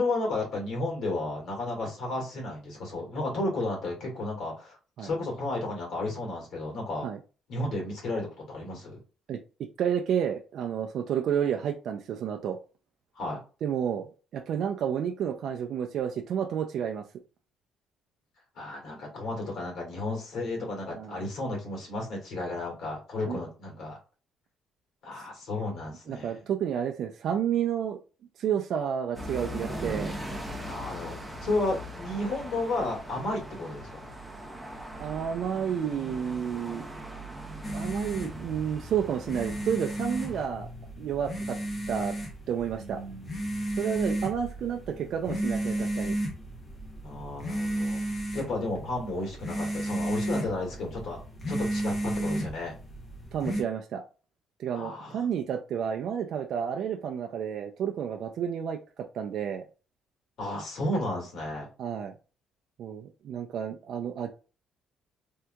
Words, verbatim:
れはなんかやっぱり日本ではなかなか探せないんですか？そう。なんかトルコだったら結構なんか、それはい。こそ都内とかになんかありそうなんですけど、なんかはい。日本で見つけられたことってあります？え、一回だけ、あの、そのトルコ料理屋入ったんですよ、その後。はい。でも、やっぱりなんかお肉の感触も違うし、トマトも違います。ああ、なんかトマトとかなんか日本製とかなんかありそうな気もしますね。違いがなんか、トルコのなんか、ああ、そうなんですなんかね。特にあれですね、酸味の強さが違う気がして、なるほど。それは日本の方が甘いってことですか？甘い、甘い、うん、そうかもしれないです。とにかく酸味が弱かったって思いました。それはね、甘くなった結果かもしれないですね、確かに。ああ、なるほど。やっぱでもパンも美味しくなかった。その美味しくなってたらあれですけど、ちょっと、ちょっと違ったってことですよね。パンも違いました。てかもう、パンにあ至っては、今まで食べたあらゆるパンの中で、トルコのが抜群にうまかったんで、あ、ああ、そうなんですね。はい。もう、なんか、あの、あ、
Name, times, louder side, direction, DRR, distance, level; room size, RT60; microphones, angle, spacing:
voice 1, 0.0-7.1 7.5-9.0 11.1-11.2 13.1-13.4 18.6-24.0 25.0-26.4 30.6-34.0 42.7-43.4 47.0-48.0 48.3-51.2 51.5-52.8 54.7-55.3 60.4-61.7, left 2 dB, 60° left, 0 dB, 1.8 m, -33 dB
voice 2, 9.8-12.6 13.6-17.0 20.9-21.2 23.3-23.4 25.1-25.2 26.1-28.0 28.4-30.2 35.0-36.9 37.7-40.7 41.0-41.6 41.9-42.1 42.5-43.0 43.8-46.2 53.3-54.0 54.6-58.8 59.1-59.6 61.8-62.1 62.8-64.3, right 8 dB, 60° right, 3 dB, 0.4 m, -30 dB
sound 1, 29.1-40.5, equal, 5° right, 0.6 m, -40 dB
sound 2, 37.6-53.6, right 1 dB, 25° left, 0.8 m, -33 dB
3.5 x 2.7 x 2.2 m, 0.34 s
cardioid pair, 135°, 0 cm